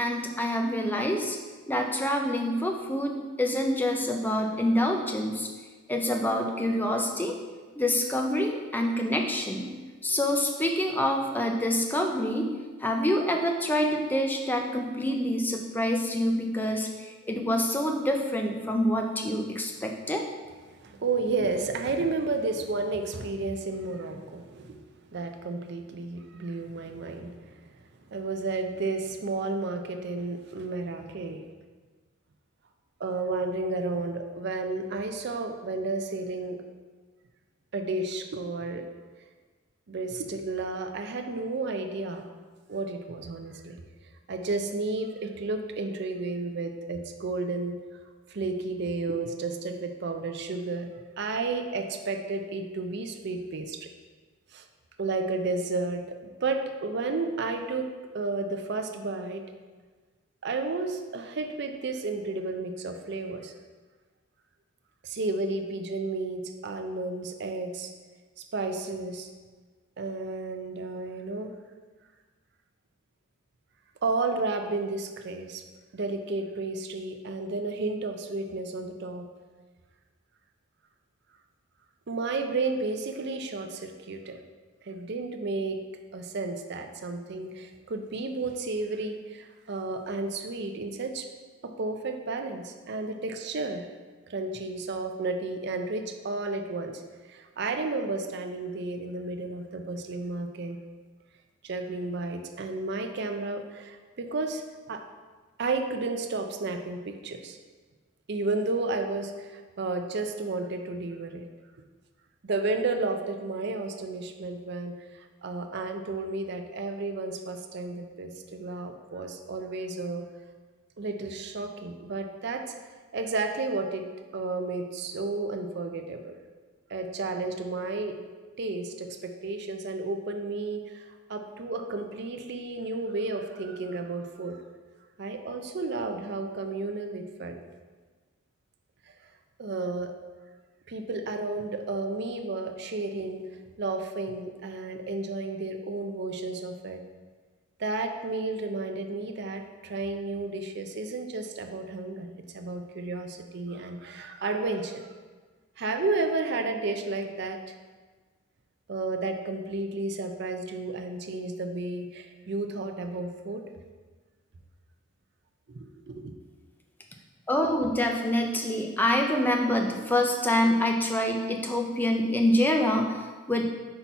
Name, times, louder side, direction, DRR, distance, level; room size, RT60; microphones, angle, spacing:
voice 1, 0.0-1.4 1.7-5.5 5.9-7.3 7.8-9.7 10.0-12.5 12.8-20.2 167.5-173.7, left 1 dB, 10° left, 3 dB, 0.5 m, -26 dB
voice 2, 20.7-24.8 25.1-27.7 28.1-31.4 33.0-36.6 37.7-38.9 39.9-42.3 42.7-43.8 44.3-47.8 48.3-50.9 51.2-53.9 54.5-54.7 55.0-59.4 60.4-63.5 65.0-67.9 68.4-69.3 70.0-71.6 74.0-75.7 75.9-79.3 82.1-84.4 84.9-85.8 86.1-91.3 91.6-93.9 94.3-97.0 97.3-100.8 101.6-105.0 105.6-107.6 108.3-111.5 112.4-120.2 121.0-122.7 123.1-126.3 126.9-128.2 128.6-134.6 135.2-137.6 139.6-140.1 140.9-147.0 147.8-155.0 155.8-157.7 158.9-163.6 165.7-166.3, right 3 dB, 55° right, 6 dB, 0.5 m, -32 dB
5.6 x 4.1 x 4.5 m, 1.4 s
head